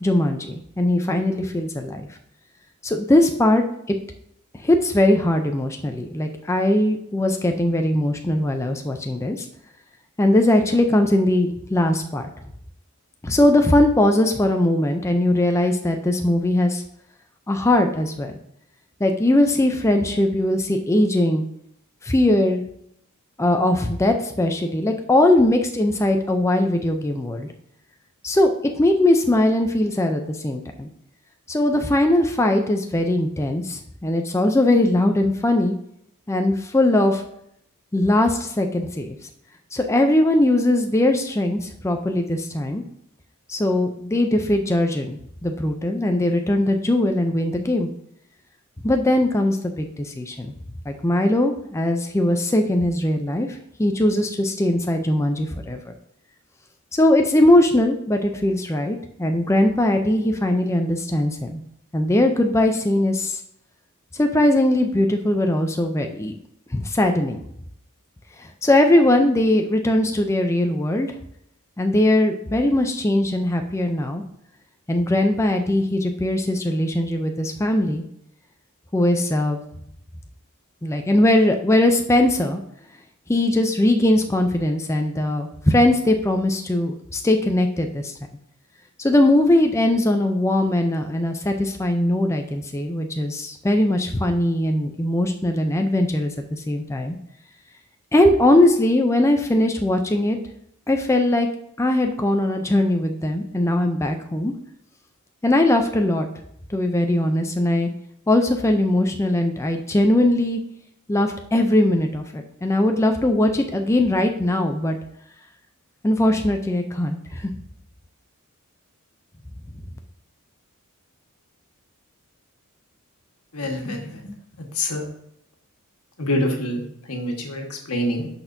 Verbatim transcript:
Jumanji, and he finally feels alive. So this part, it hits very hard emotionally. Like, I was getting very emotional while I was watching this. And this actually comes in the last part. So the fun pauses for a moment and you realize that this movie has a heart as well. Like, you will see friendship, you will see aging, fear uh, of death especially, like all mixed inside a wild video game world. So it made me smile and feel sad at the same time. So the final fight is very intense and it's also very loud and funny and full of last second saves. So everyone uses their strengths properly this time. So they defeat Jurgen, the brutal, and they return the jewel and win the game. But then comes the big decision. Like Milo, as he was sick in his real life, he chooses to stay inside Jumanji forever. So it's emotional, but it feels right. And Grandpa Eddie, he finally understands him. And their goodbye scene is surprisingly beautiful, but also very saddening. So everyone, they returns to their real world, and they are very much changed and happier now. And Grandpa Eddie, he repairs his relationship with his family, who is uh, like, and where, whereas Spencer, he just regains confidence, and the friends, they promise to stay connected this time. So the movie, it ends on a warm and a, and a satisfying note, I can say, which is very much funny and emotional and adventurous at the same time. And honestly, when I finished watching it, I felt like I had gone on a journey with them and now I'm back home. And I laughed a lot, to be very honest, and I also felt emotional and I genuinely loved every minute of it. And I would love to watch it again right now, but unfortunately I can't. Well, well, well. It's a beautiful thing which you are explaining.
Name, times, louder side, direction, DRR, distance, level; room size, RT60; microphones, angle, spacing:
voice 1, 0.0-2.1 2.8-4.0 4.5-9.5 10.2-12.3 13.2-16.8 17.5-18.3 19.0-21.4 22.0-22.6 23.4-27.5 28.2-30.9 31.5-35.7 36.3-37.2 37.9-39.2 39.7-42.8 43.5-47.9 48.8-50.5 50.9-55.9 56.9-61.6 61.9-63.4 64.1-66.3 66.7-67.4 68.4-71.1 71.8-74.2 74.9-78.0 78.9-79.6 80.8-82.6 83.3-88.1 89.0-97.2 98.1-100.4 100.9-101.5 101.8-104.5 105.4-106.3 106.7-107.9 108.3-110.6 111.1-115.0 116.0-117.5, left 1 dB, 15° left, 4 dB, 0.4 m, -20 dB
voice 2, 123.5-124.3 124.7-125.1 126.2-126.8 127.1-128.3, left 1 dB, 85° left, 2 dB, 1.4 m, -26 dB
11.5 x 4.3 x 2.6 m, 0.74 s
head